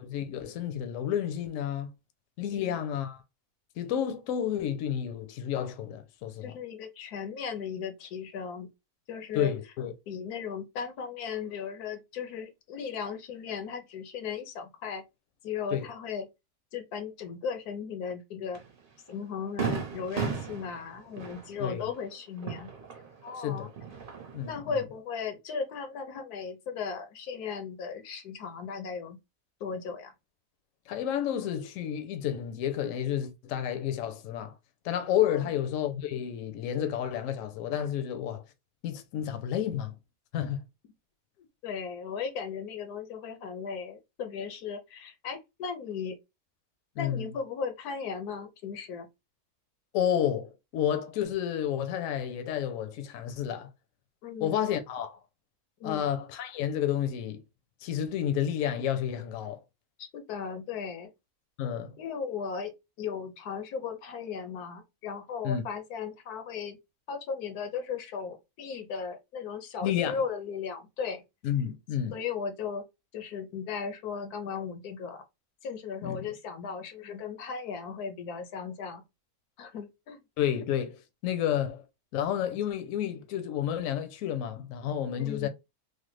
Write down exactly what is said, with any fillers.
这个身体的柔韧性啊、力量啊，其实都都会对你有提出要求的。说实话，就是一个全面的一个提升，就是比那种单方面，比如说就是力量训练，它只训练一小块肌肉，它会就把你整个身体的这个平衡、柔韧性啊，什么肌肉都会训练。是的。哦嗯、那会不会就是他那他每一次的训练的时长大概有多久呀？他一般都是去一整节课，也就是大概一个小时嘛。当然偶尔他有时候会连着搞两个小时，我当时就觉得哇，你你咋不累吗？对，我也感觉那个东西会很累，特别是哎，那你那你会不会攀岩呢？嗯、平时？哦，我就是我太太也带着我去尝试了。我发现啊，呃，攀岩这个东西其实对你的力量要求也很高。是的，对，嗯，因为我有尝试过攀岩嘛，然后我发现它会要求你的就是手臂的那种小肌肉的力量，对，嗯嗯，所以我就就是你在说钢管舞这个兴趣的时候，我就想到是不是跟攀岩会比较相像？对对，那个。然后呢，因为因为就是我们两个去了嘛，然后我们就在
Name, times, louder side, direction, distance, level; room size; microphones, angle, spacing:
voice 1, 0.0-1.9 2.4-3.2 3.8-6.5 9.3-9.9 15.7-15.9 21.6-21.9 23.4-23.7 24.3-24.7 30.9-34.5 34.8-38.4 38.8-39.9 40.3-40.6 47.0-47.3 49.9-53.7 54.4-55.2 55.8-57.4 57.8-59.6 61.6-62.0 65.4-65.6 69.8-70.2 71.4-72.2 76.0-76.2 80.4-81.8 82.1-85.5, left 10 dB, 70° left, 0.9 m, -30 dB
voice 2, 6.4-8.7 9.1-9.5 10.1-15.0 15.4-16.3 16.7-18.6 19.1-22.7 23.2-23.7 24.4-29.2 29.6-30.1 41.6-46.2 47.0-49.1 54.2-54.6 55.8-56.1 60.0-61.1 62.0-62.7 63.0-66.8 67.1-71.2 72.1-72.8 73.1-75.2 75.6-79.0 79.6-80.2 85.2-85.5, left 6 dB, 85° left, 1.2 m, -36 dB
Fireworks, 18.5-18.7 19.1-19.2 19.6-23.4 23.7-24.5, right 6 dB, 45° right, 0.8 m, -35 dB
3.3 x 2.1 x 3.1 m
omnidirectional pair, 1.6 m